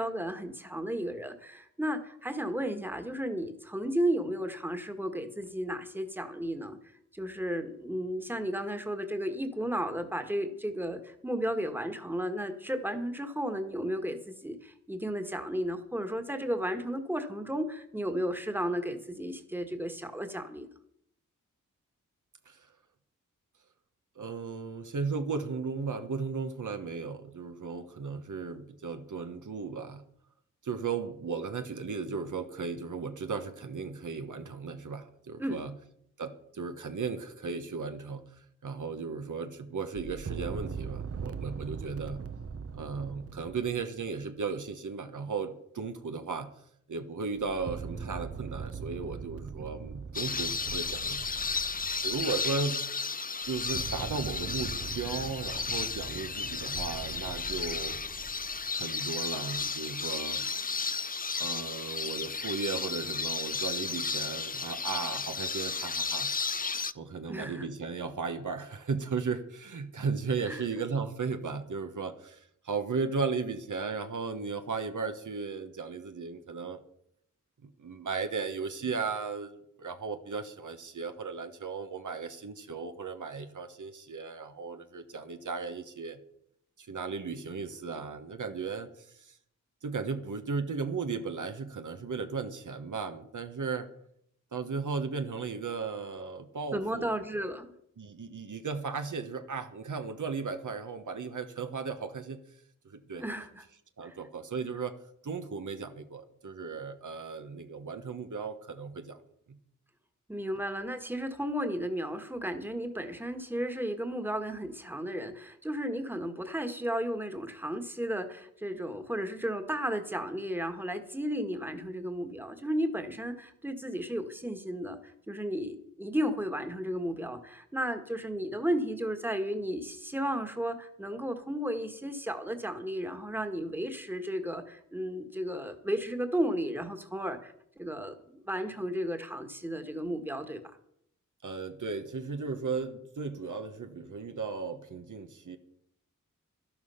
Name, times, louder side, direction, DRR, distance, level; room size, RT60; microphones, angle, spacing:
voice 1, 0.0-6.8 7.1-20.7 35.4-35.6 67.3-67.7 70.4-70.6 96.7-97.7 103.2-103.6 104.0-104.2 110.3-140.6, equal, 5° right, 7 dB, 1.6 m, -34 dB
voice 2, 24.1-30.0 30.6-35.7 36.2-38.2 38.6-42.2 42.7-46.5 46.9-51.2 51.6-52.8 53.4-58.0 58.7-60.4 60.8-60.9 61.4-66.3 66.9-76.8 77.6-86.2 86.8-89.4 89.8-93.9 94.5-97.1 98.0-102.4 102.8-103.2 104.0-105.0 105.2-109.2 141.4-145.6, right 5 dB, 70° right, 7 dB, 1.3 m, -36 dB
Tension Riser - Steady Bass Rumble Suspense Builder, 39.9-43.8 47.4-52.7 53.5-58.8 59.6-59.7, right 6 dB, 45° right, 0.8 m, -41 dB
sound 1, 50.1-66.9, left 4 dB, 25° left, 0.5 m, -33 dB
12.0 x 12.0 x 5.7 m, 0.71 s
wide cardioid pair, 80°, 32 cm